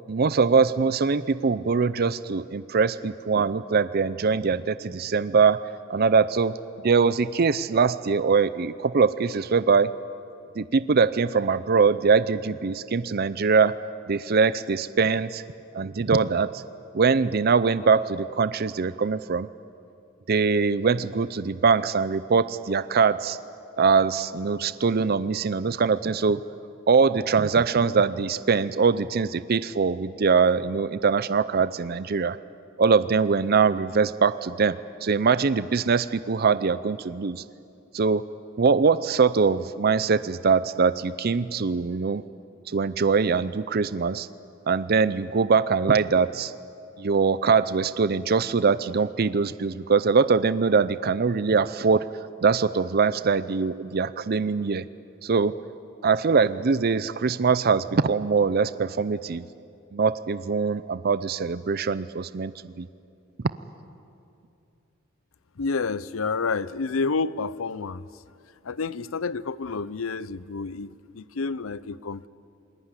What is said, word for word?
Most of us, most, so many people will borrow just to impress people and look like they're enjoying their dirty December and all that. So there was a case last year, or a, a couple of cases, whereby the people that came from abroad, the I J G Bs, came to Nigeria, they flexed, they spent, and did all that. When they now went back to the countries they were coming from, they went to go to the banks and report their cards as, you know, stolen or missing or those kind of things. So all the transactions that they spent, all the things they paid for with their, you know, international cards in Nigeria, all of them were now reversed back to them. So imagine the business people, how they are going to lose. So what what sort of mindset is that, that you came to, you know, to enjoy and do Christmas, and then you go back and lie that your cards were stolen just so that you don't pay those bills, because a lot of them know that they cannot really afford that sort of lifestyle they, they are claiming here. So I feel like these days Christmas has become more or less performative, not even about the celebration it was meant to be. Yes, you are right. It's a whole performance. I think it started a couple of years ago. It became like a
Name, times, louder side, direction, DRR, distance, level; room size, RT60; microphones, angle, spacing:
voice 1, 0.1-6.6 6.8-9.9 10.6-15.4 15.7-16.6 16.9-19.5 20.3-23.4 23.8-26.4 26.9-32.4 32.8-37.4 37.9-38.2 38.6-42.2 42.7-44.3 44.7-46.5 47.0-52.1 52.4-54.8 55.2-55.5 56.0-59.5 59.9-62.9, right 5 dB, 50° right, 14 dB, 0.5 m, -22 dB
voice 2, 65.6-68.1 68.6-72.3, left 4 dB, 85° left, 18 dB, 0.7 m, -29 dB
28.0 x 21.0 x 9.8 m, 2.6 s
head